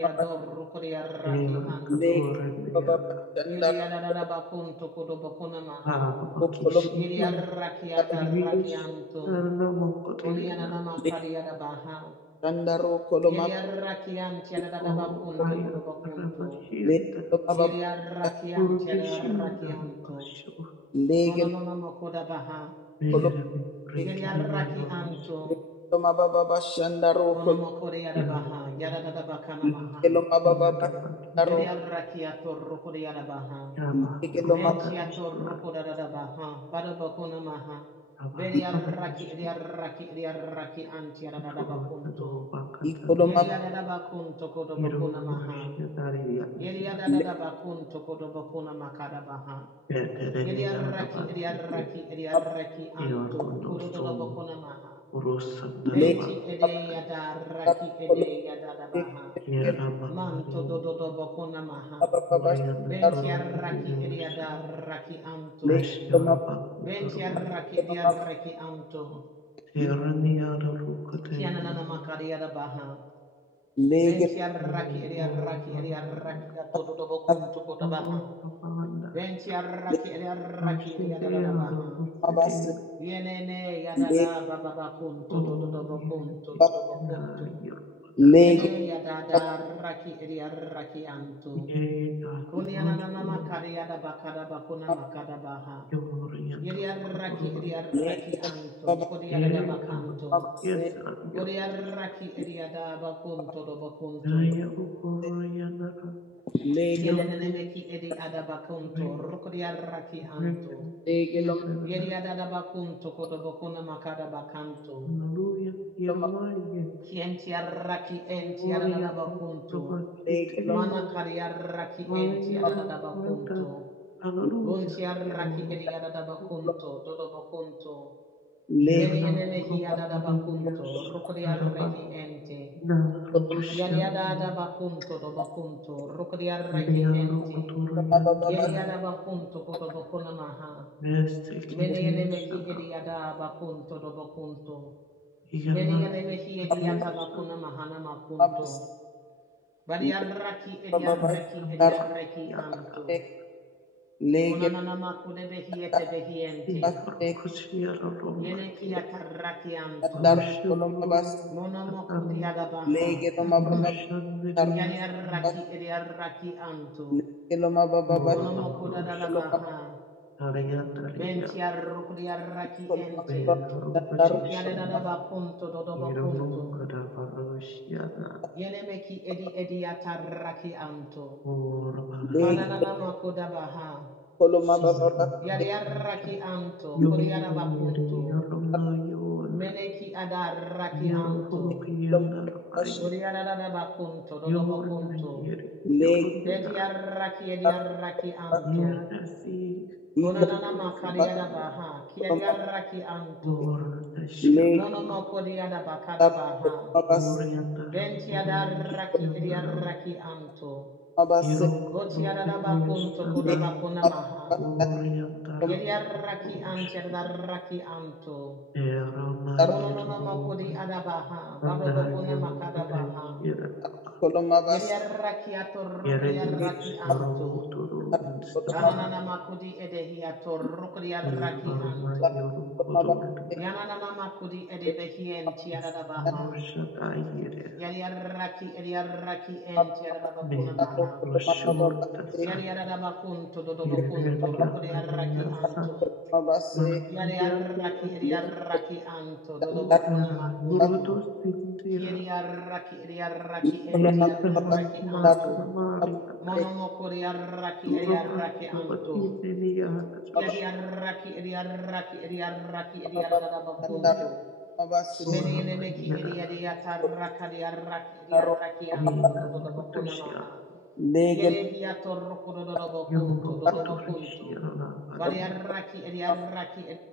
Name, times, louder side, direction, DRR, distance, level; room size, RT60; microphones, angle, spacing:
voice 1, 0.0-2.2 3.5-6.0 6.9-9.4 10.2-12.1 13.2-16.6 17.5-20.3 21.3-22.7 23.1-23.2 24.0-25.6 27.3-30.1 31.4-33.8 34.5-37.8 38.3-42.4 43.2-45.7 46.6-49.7 50.4-55.0 55.9-59.4 60.1-62.1 62.8-65.9 66.8-69.3 71.3-73.0 74.0-78.3 79.1-82.0 83.0-87.6 88.3-91.7 92.5-95.9 96.6-100.5 101.3-104.5 107.0-110.9 111.8-115.1 117.1-120.0 120.7-123.8 124.6-128.1 128.9-132.7 133.7-136.9 137.1-137.6 138.4-140.9 141.7-144.9 145.6-148.8 149.9-153.2 154.5-157.0 158.4-160.4 161.5-163.9 164.7-167.2 168.3-169.9 171.1-173.5 174.5-176.8 178.5-181.4 182.4-184.1 185.4-188.4 189.5-191.8 193.0-195.5 196.4-199.0 200.2-203.7 204.7-206.9 207.9-210.9 211.9-214.6 215.6-218.6 219.6-223.4 224.7-227.6 228.7-232.4 233.5-236.5 237.8-241.2 242.4-246.1 247.1-251.2 252.0-255.7 256.4-259.3 260.3-264.4 265.2-270.6 271.3-274.6 275.2-277.0, right 1 dB, 15° right, 6 dB, 0.9 m, -35 dB
voice 2, 1.2-3.0 5.8-7.4 8.1-8.8 9.2-10.8 14.8-15.7 16.0-17.1 18.6-20.7 23.0-25.2 28.1-29.0 29.7-29.8 30.4-31.7 33.8-35.6 38.2-38.8 41.5-43.5 44.8-46.7 49.9-51.9 53.0-54.3 55.1-56.3 56.9-57.0 59.5-60.8 62.3-63.4 63.7-64.6 65.7-67.5 69.7-72.0 74.6-76.4 77.8-79.2 80.6-82.8 85.3-86.6 86.9-87.8 88.6-88.7 91.7-92.4 92.7-93.5 95.9-96.7 97.3-97.7 99.3-100.2 100.6-101.4 104.2-106.2 107.0-107.7 108.8-109.2 110.4-110.9 111.3-112.1 115.0-116.9 118.4-119.4 119.7-120.0 120.3-121.1 122.1-123.7 124.2-125.0 125.2-125.8 126.4-126.5 128.8-129.8 130.1-131.1 131.4-131.9 132.8-134.5 136.7-138.9 141.0-142.8 145.5-146.1 146.8-147.5 151.2-151.9 152.4-153.0 156.7-159.0 160.1-161.5 162.1-162.5 163.6-165.0 165.3-165.5 168.1-169.6 170.4-171.5 173.3-175.0 175.9-178.4 181.4-182.8 184.8-186.3 186.9-189.6 190.9-193.1 194.4-195.6 196.0-196.6 198.6-199.9 200.4-201.3 203.4-204.9 207.1-208.8 209.2-209.9 211.4-211.9 212.1-213.7 214.6-215.8 216.4-217.3 218.7-220.8 221.6-223.7 224.0-224.2 226.0-229.1 231.2-233.3 235.7-235.8 236.2-237.7 240.4-241.9 242.2-242.6 243.8-245.9 246.7-248.2 248.4-248.5 249.7-252.2 253.9-256.2 256.5-256.6 257.9-258.4 258.7-260.0 260.3-260.6 263.9-264.3 265.3-265.6 265.9-266.3 268.9-269.7 269.9-270.4 273.1-273.5 273.8-275.5, left 2 dB, 75° left, 6 dB, 1.4 m, -31 dB
voice 3, 1.9-2.2 2.9-3.0 3.4-3.7 6.6-6.8 12.4-13.5 16.8-17.0 17.5-17.7 20.9-21.5 23.1-23.3 25.9-27.6 30.0-30.7 31.4-31.7 33.9-34.1 34.3-34.7 42.8-43.4 47.1-47.2 55.9-56.1 57.7-57.8 58.1-58.2 58.9-59.0 59.6-59.7 62.1-62.6 63.0-63.1 65.6-65.8 66.1-66.4 68.0-68.1 69.8-69.9 73.8-74.3 82.2-82.7 84.0-84.3 86.6-86.7 88.2-88.6 97.9-98.2 98.9-99.1 100.3-100.4 100.7-100.9 106.5-107.2 111.1-111.6 116.1-116.3 120.3-120.8 124.4-124.5 126.6-126.7 128.7-129.1 133.5-133.6 138.1-138.7 148.4-148.8 150.0-150.1 150.9-151.4 151.8-152.0 153.1-153.2 154.2-154.7 156.8-156.9 157.2-157.3 160.2-160.4 160.7-161.3 162.9-163.9 164.6-164.7 165.4-165.5 167.1-167.2 167.5-168.4 169.3-169.4 172.9-173.6 174.2-174.4 182.3-182.6 184.4-185.3 192.1-192.3 192.8-193.0 195.8-196.3 198.5-198.6 200.2-200.3 202.3-202.4 204.4-204.8 206.2-206.3 206.9-207.3 211.2-211.5 213.4-213.6 215.6-215.7 219.6-219.7 224.2-224.8 226.6-226.7 228.8-228.9 232.2-232.3 232.9-233.1 239.8-239.9 241.0-241.1 241.5-241.9 242.4-242.5 246.0-247.0 248.2-248.4 249.9-250.0 250.8-250.9 253.6-253.7 254.0-254.3 255.2-255.3 256.6-256.7 257.9-258.0 263.2-263.4 264.0-264.1 264.8-265.4 268.3-268.6 271.0-271.5 275.2-275.3 276.3-276.4, left 3 dB, 25° left, 9 dB, 0.3 m, -22 dB
22.0 x 19.5 x 2.9 m, 2.3 s
head